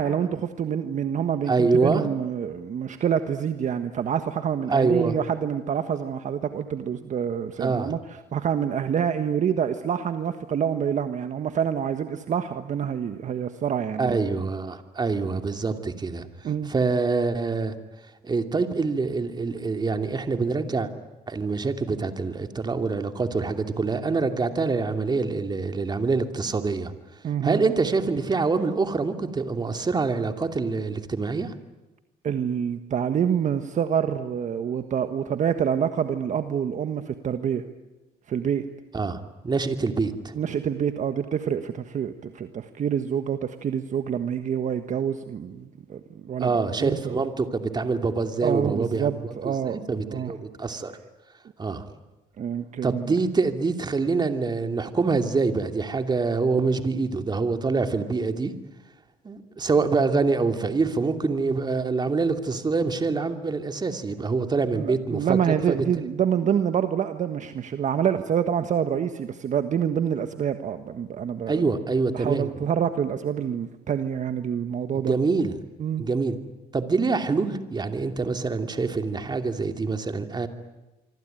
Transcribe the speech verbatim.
لو انتوا خفتوا من من ان هم بيكون ايوه بينهم مشكله تزيد يعني، فابعثوا حكما من اهله ايوه وحد من طرفها زي ما حضرتك قلت سيدنا اه عمر، وحكما من اهلها ان يريد اصلاحا يوفق الله بينهما. يعني هم فعلا لو عايزين اصلاح ربنا هي هييسرها يعني. ايوه ايوه بالظبط كده. مم. ف طيب ال... ال... ال... يعني احنا بنرجع المشاكل بتاعت الطلاق والعلاقات والحاجات دي كلها، انا رجعتها للعمليه للعمليه الاقتصاديه. مم. هل انت شايف ان في عوامل اخرى ممكن تبقى مؤثره على العلاقات ال- الاجتماعيه؟ التعليم من الصغر وط- وطبيعة العلاقة بين الأب والأم في التربية في البيت، اه نشأة البيت. نشأة البيت. اه دي بتفرق في تف- في تفكير الزوجة وتفكير الزوج لما يجي هو يتجوز الولد أو اه شايف البنت. مامته كانت بتعامل بابا ازاي اه وبابا بيعامل بالظبط. مامته ازاي، اه فبالتالي هو اه بيتأثر. اه طب يمكن دي ت- دي تخلينا ن- نحكمها ازاي بقى؟ دي حاجة هو مش بإيده، ده هو طالع في البيئة دي سواء بقى غني او فقير، فممكن يبقى العمليه الاقتصاديه مش هي العامل الاساسي، يبقى هو طالع من بيت لا ما هي مفكك دي, دي فبالتالي ده من ضمن برضه. لا ده مش مش العملية الاقتصادية طبعا سبب رئيسي، بس بقى دي من ضمن الأسباب. اه ب- أنا ب- ايوه ايوه بحاول تمام. أتطرق للأسباب التانية يعني الموضوع ده. جميل مم. جميل. طب دي ليها حلول؟ يعني انت مثلا شايف ان حاجه زي دي مثلا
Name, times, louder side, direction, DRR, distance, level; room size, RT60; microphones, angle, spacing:
voice 1, 0.0-14.3 16.4-16.7 27.2-27.6 32.2-37.6 38.3-38.6 40.3-47.2 48.4-49.8 50.1-50.3 52.4-53.1 64.8-71.6 72.1-75.1 75.8-76.1, right 8 dB, 45° right, 8 dB, 1.5 m, -27 dB
voice 2, 1.5-2.0 4.7-5.2 7.6-7.9 14.0-16.3 16.7-17.7 18.2-20.9 21.3-26.9 27.4-31.5 38.9-40.3 46.4-50.9 51.6-51.8 52.8-58.5 59.2-65.4 65.7-66.1 71.5-72.5 74.9-75.6 76.0-76.4 76.7-80.5, right 4 dB, 25° right, 7 dB, 2.8 m, -25 dB
26.0 x 25.0 x 9.2 m, 1.1 s
cardioid pair, 110°, 17 cm